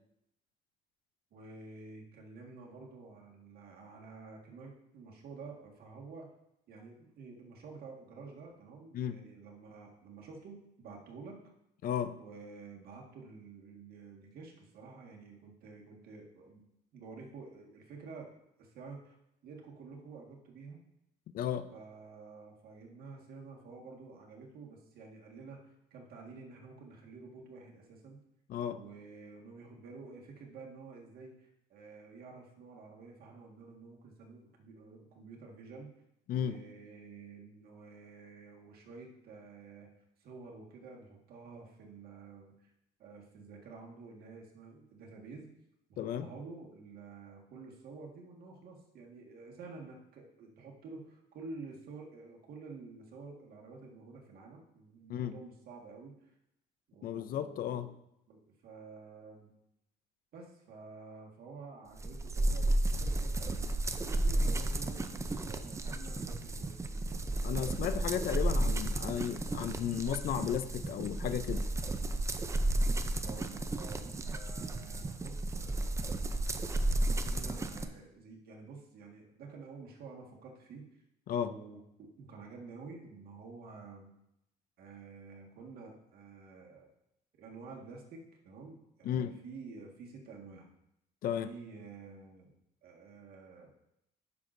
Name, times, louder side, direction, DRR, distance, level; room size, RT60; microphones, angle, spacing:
voice 1, 1.3-6.3 6.7-11.4 12.2-16.6 16.9-18.3 18.6-19.2 19.4-20.8 21.7-28.2 28.7-35.9 36.3-39.9 40.2-42.7 43.0-45.5 45.9-56.3 56.9-57.8 58.3-59.5 60.3-63.7 64.0-67.9 73.2-76.0 77.1-81.0 81.4-84.1 84.8-86.9 87.4-90.7 91.4-92.5 92.8-93.7, right 4 dB, 65° right, 0 dB, 1.7 m, -50 dB
voice 2, 11.8-12.2 21.3-21.7 28.5-28.8 36.3-36.6 46.0-46.3 55.1-55.3 57.0-57.9 67.4-71.6 81.3-81.5 89.0-89.4 91.2-91.5, left 9 dB, 60° left, 12 dB, 0.5 m, -34 dB
sound 1, 62.0-77.9, right 2 dB, 15° right, 0.5 m, -33 dB
10.5 x 6.2 x 2.6 m, 0.82 s
cardioid pair, 110°, 17 cm